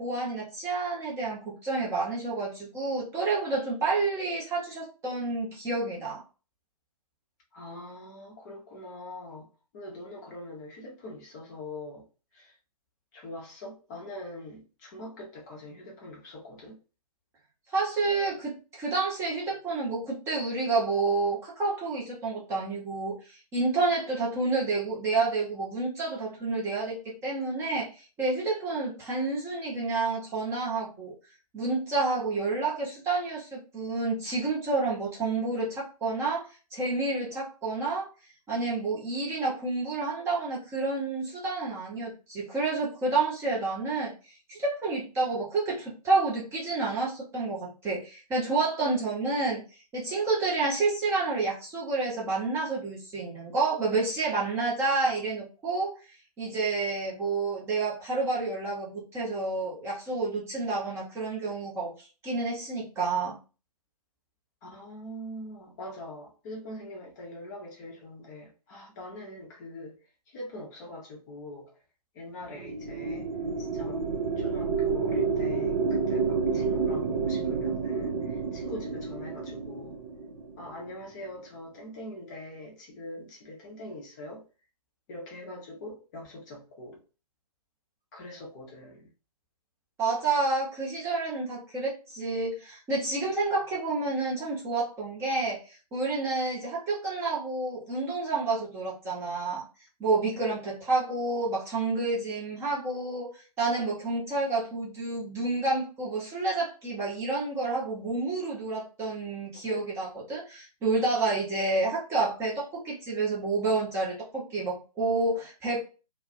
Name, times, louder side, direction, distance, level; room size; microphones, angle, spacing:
voice 1, 0.0-6.2 17.7-31.1 31.5-38.1 38.5-49.6 49.9-55.9 56.4-63.4 90.0-99.6 100.0-115.8, right 3 dB, 15° right, 0.8 m, -29 dB
voice 2, 7.5-9.5 9.7-12.1 12.3-12.5 13.1-16.8 64.6-70.0 70.3-71.7 72.1-73.3 73.6-74.0 74.4-80.0 80.6-84.4 85.1-87.0 88.1-89.1, left 1 dB, 30° left, 0.7 m, -43 dB
sound 1, 72.4-80.9, right 5 dB, 55° right, 0.5 m, -29 dB
2.3 x 2.1 x 2.6 m
figure-of-eight pair, 130°, 20 cm